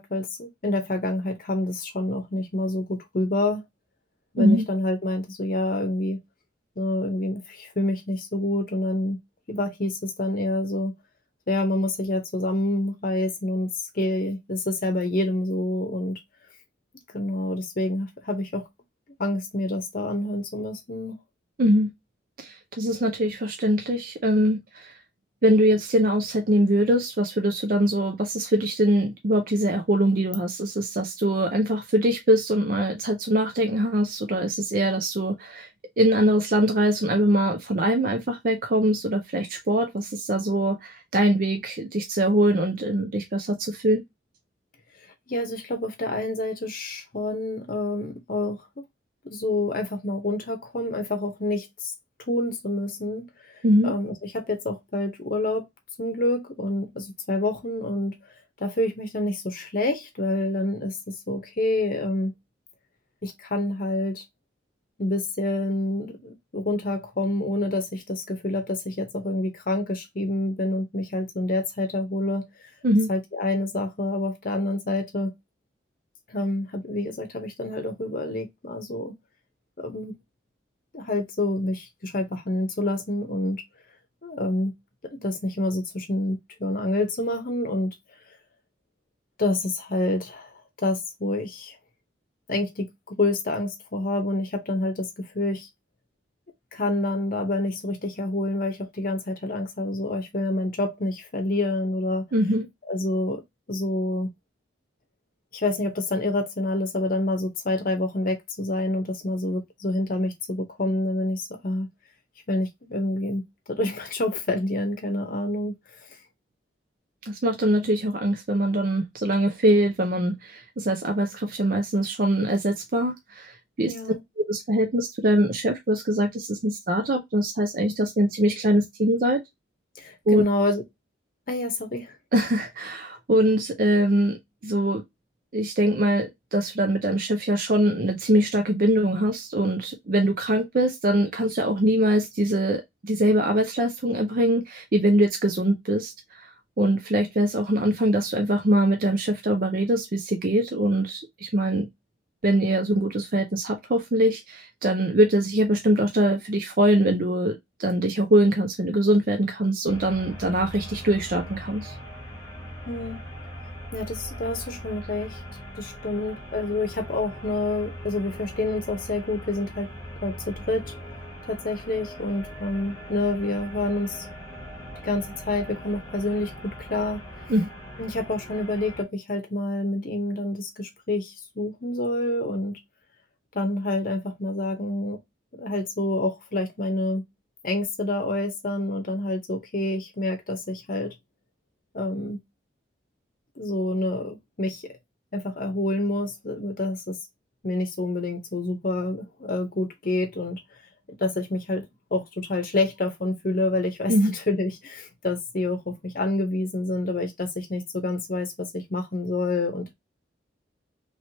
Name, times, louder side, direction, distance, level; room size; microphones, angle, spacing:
voice 1, 0.0-3.6 4.3-6.2 6.8-9.2 9.5-10.9 11.5-13.7 13.9-16.2 17.1-18.7 19.2-21.2 45.3-48.6 49.2-51.9 52.3-55.7 56.0-58.2 58.6-61.0 61.3-62.3 63.2-64.2 65.0-72.4 73.1-75.3 76.3-79.1 79.8-80.2 80.9-83.6 84.2-84.7 85.1-87.9 89.4-90.5 90.8-91.8 92.5-95.7 96.7-102.2 102.9-103.4 103.7-104.3 105.5-111.9 112.5-115.7 116.0-116.1 123.9-124.2 130.0-130.8 131.5-132.1 162.9-163.2 163.9-165.4 165.7-169.9 170.2-170.9 171.5-174.3 175.0-177.2 178.0-182.8 183.5-185.2 185.5-187.2 187.6-191.1 191.9-192.4 193.6-194.8 195.3-197.2 197.6-200.6 201.2-201.9 202.1-209.9, left 2 dB, 50° left, 0.8 m, -27 dB
voice 2, 4.4-4.7 21.6-21.9 22.4-24.9 25.4-35.7 36.0-44.0 53.6-53.9 72.8-73.1 102.3-102.7 117.3-123.9 124.5-129.4 130.3-130.4 132.3-134.4 134.6-135.0 135.5-146.5 146.8-151.9 152.4-161.9 177.5-177.7 204.1-204.3, right 1 dB, 50° right, 0.6 m, -23 dB
sound 1, 159.9-179.0, equal, 15° left, 1.1 m, -40 dB
3.1 x 3.0 x 2.7 m
head